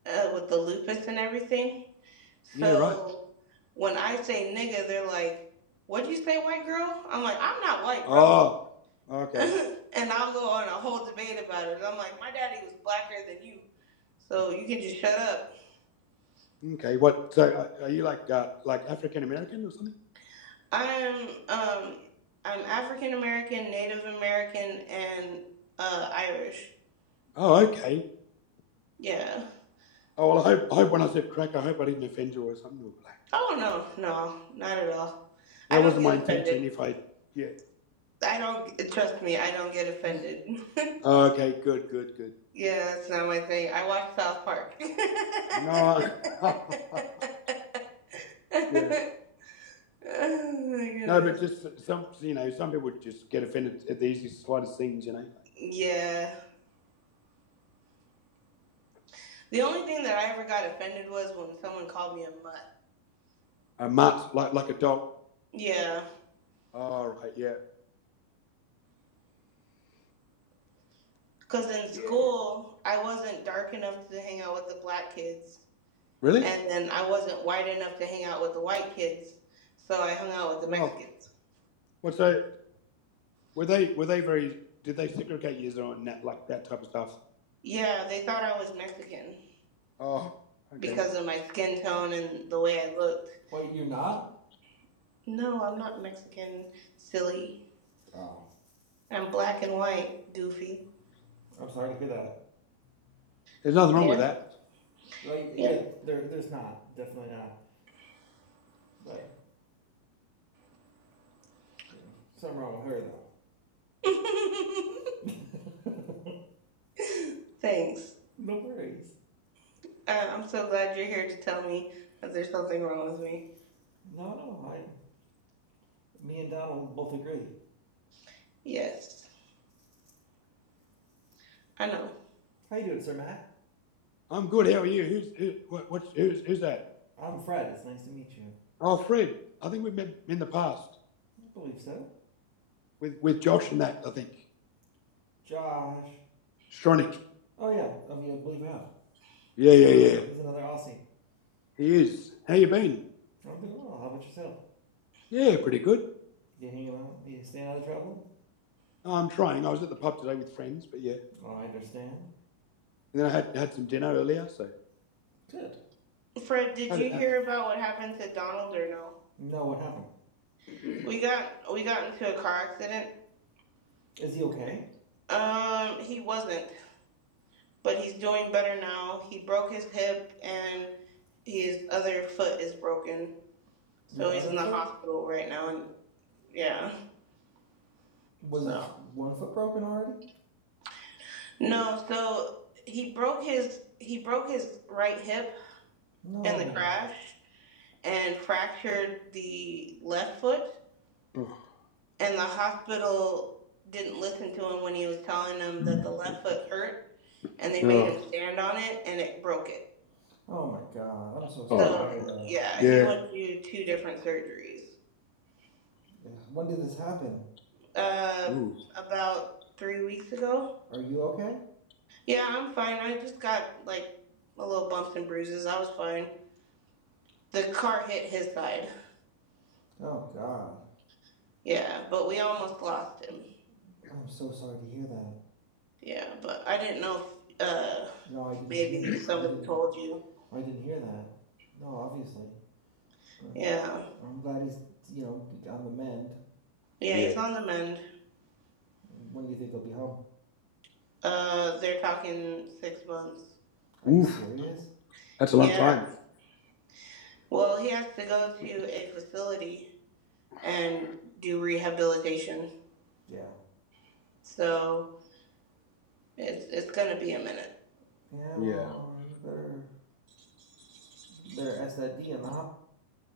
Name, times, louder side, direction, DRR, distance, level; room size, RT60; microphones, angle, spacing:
voice 1, 0.1-1.8 2.1-3.2 3.8-5.3 5.9-8.3 9.3-13.6 14.3-15.7 20.2-22.0 22.4-25.4 25.8-26.7 29.0-29.5 33.3-35.1 35.5-36.6 38.2-40.9 42.5-45.8 48.1-49.1 49.4-49.8 50.0-51.4 55.6-56.5 59.1-62.6 65.5-66.1 71.5-75.4 76.4-79.2 79.9-80.8 87.6-89.4 90.8-93.4 95.3-97.5 99.1-100.8 103.5-103.6 104.0-104.2 105.0-105.3 105.6-105.7 108.0-108.1 114.0-115.0 117.0-117.3 117.6-118.1 120.1-123.4 128.3-128.4 128.7-129.0 131.8-132.1 149.3-149.4 166.4-169.1 170.7-173.1 175.3-176.9 177.8-180.9 181.5-183.3 184.2-185.9 186.5-187.0 188.7-188.9 190.9-192.5 192.9-195.8 196.4-197.3 197.8-200.6 202.2-203.5 203.9-206.9 207.6-209.8 211.8-212.1 212.5-214.8 217.9-218.6 218.9-219.4 219.8-220.7 222.1-224.0 224.6-226.3 227.5-229.1 231.7-233.4 236.0-237.3 237.6-238.3 238.7-240.2 243.3-244.1 247.0-248.1 251.2-253.4 255.1-256.0 256.9-259.9 260.6-261.1 261.4-262.7 264.5-265.0 266.4-267.7 270.9-271.6, right 5 dB, 75° right, 1 dB, 3.9 m, -31 dB
voice 2, 2.5-2.9 8.1-8.5 9.1-9.5 16.6-19.9 27.4-28.0 30.2-33.2 35.7-36.9 37.4-37.5 40.1-40.2 41.0-42.3 45.6-47.0 48.7-48.9 51.1-51.5 51.8-55.3 63.8-65.0 66.7-67.6 72.0-72.2 76.2-76.4 80.7-80.9 82.0-82.4 83.6-84.6 84.8-87.1 90.0-90.3 90.7-91.0 103.6-104.3 134.3-136.8 138.8-139.3 139.6-140.9 143.0-144.3 146.7-147.1 149.6-150.2 151.8-153.0 155.3-156.0 159.0-161.2 163.1-164.7 166.9-167.2 170.7-171.1 201.3-201.6 205.8-206.4 207.8-208.1 211.7-212.2 212.8-213.1 218.5-218.7 239.0-239.3 247.1-247.3 254.0-254.7 255.4-256.0 260.5-261.1 268.6-269.0, left 11 dB, 75° left, 8 dB, 2.3 m, -26 dB
voice 3, 93.5-94.3 98.1-98.4 101.6-102.3 105.2-107.5 109.0-109.2 111.9-113.2 115.2-115.3 115.7-116.3 118.4-119.0 124.0-125.0 126.2-127.5 132.7-133.4 137.2-138.5 141.4-142.1 145.4-146.2 147.6-148.8 149.7-151.0 153.4-154.5 156.6-158.2 161.3-162.3 165.5-165.7 169.4-170.1 174.2-174.8 184.1-184.8 188.4-190.2 196.2-196.9 210.2-212.5 216.1-217.4 220.9-221.6 230.0-230.9 233.8-235.3 238.3-239.7 240.5-241.3 241.7-242.6 243.4-243.6 244.2-244.8 245.0-246.4 249.1-250.2 254.0-254.9 263.3-263.5 268.3-269.9 271.3-272.6, right 3 dB, 50° right, 0 dB, 2.7 m, -36 dB
13.5 x 11.0 x 4.0 m, 0.63 s
omnidirectional pair, 4.3 m